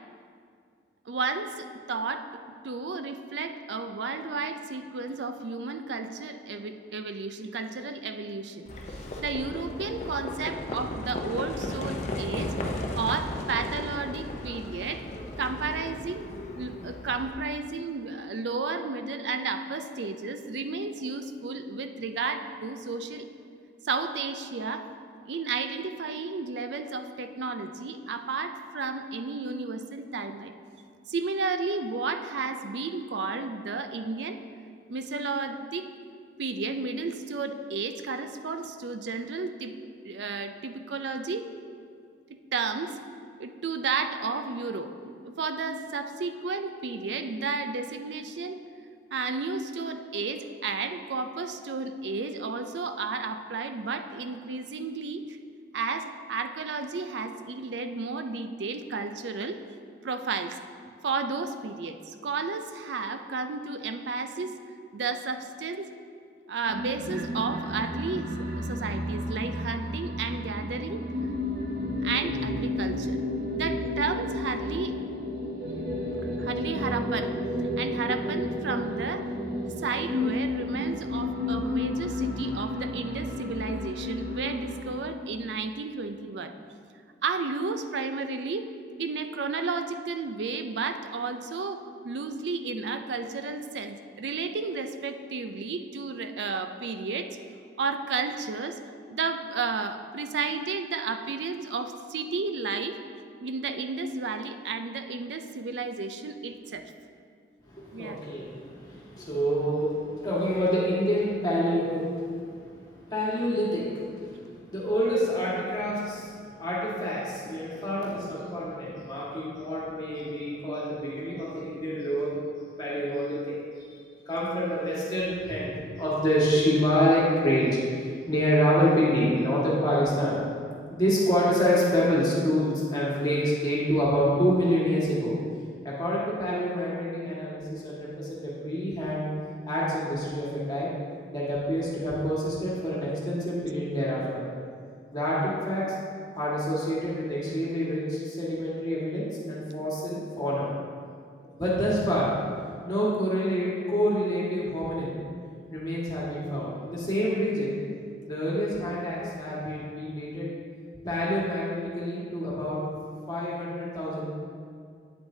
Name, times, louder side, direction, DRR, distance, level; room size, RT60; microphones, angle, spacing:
voice 1, 1.1-2.3 2.6-15.0 15.4-16.3 16.6-23.3 23.8-24.9 25.3-30.5 31.1-34.4 34.9-35.9 36.4-39.7 40.0-41.5 42.5-43.0 43.4-48.6 49.1-55.2 55.7-59.6 60.0-60.6 61.0-64.5 64.9-65.9 66.5-71.0 72.0-73.2 73.5-75.0 76.4-77.4 77.8-79.3 79.8-86.5 87.2-88.7 89.0-97.4 97.8-98.8 99.1-103.0 103.4-106.9 107.9-108.2, right 4 dB, 80° right, 8 dB, 0.5 m, -32 dB
Livestock farm animals working animals, 8.7-17.3, left 1 dB, 40° left, 0.6 m, -35 dB
sound 1, 66.6-85.2, left 1 dB, 60° right, 0.9 m, -32 dB
voice 2, 107.7-122.4 122.8-123.6 124.3-130.4 130.9-135.3 135.8-139.3 139.7-140.9 141.3-144.4 145.1-145.9 146.4-150.7 151.6-152.3 152.8-155.2 155.7-157.7 158.2-160.5 161.0-162.8 163.3-164.2, equal, 25° left, -6 dB, 1.7 m, -27 dB
8.8 x 7.9 x 2.7 m, 2.2 s
head